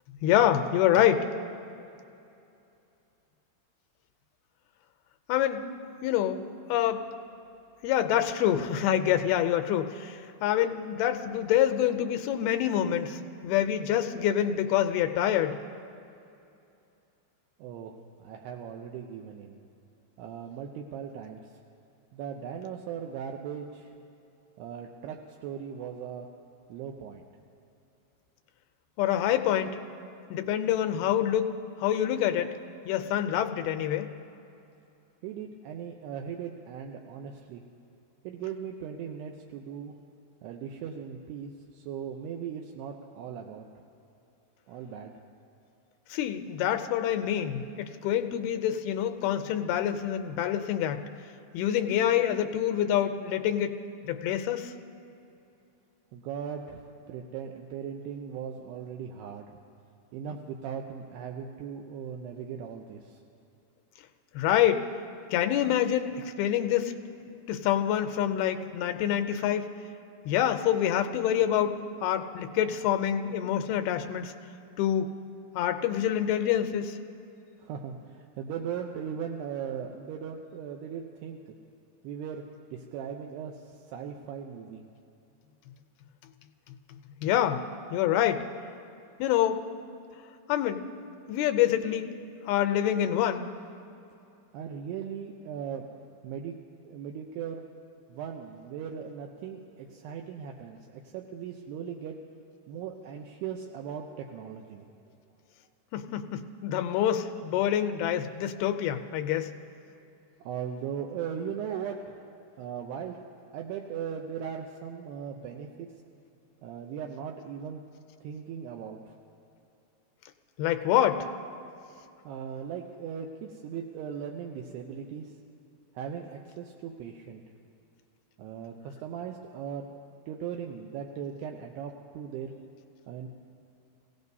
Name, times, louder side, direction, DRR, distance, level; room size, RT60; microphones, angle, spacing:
voice 1, 0.2-1.3 5.3-5.7 6.0-6.4 6.7-7.0 7.8-15.6 29.0-29.8 30.3-31.5 31.8-32.5 32.9-34.1 46.1-51.0 51.5-53.8 54.1-54.7 64.4-64.8 65.3-66.9 67.3-69.7 70.3-74.3 74.8-75.1 75.6-77.0 87.2-87.6 87.9-88.4 89.2-89.6 90.5-90.8 91.3-92.2 92.5-93.5 105.9-109.5 120.6-121.3, left 11 dB, 80° left, 7 dB, 2.5 m, -26 dB
voice 2, 17.6-17.9 18.2-19.6 20.2-21.4 22.1-23.9 24.6-25.2 25.4-26.3 26.7-27.3 35.2-37.6 38.2-40.0 40.4-43.7 44.7-45.1 56.1-56.8 57.1-59.5 60.1-63.2 77.6-81.5 82.0-82.4 82.7-83.6 83.9-84.9 94.5-95.9 96.2-96.6 96.8-97.6 98.1-102.2 102.7-104.9 110.4-112.2 112.6-113.2 113.5-115.9 116.6-117.8 118.2-119.1 122.3-125.3 126.0-127.4 128.4-129.8 130.3-132.5 133.1-133.3, right 7 dB, 80° right, 2 dB, 2.7 m, -38 dB
27.5 x 17.0 x 2.7 m, 2.7 s
omnidirectional pair, 4.7 m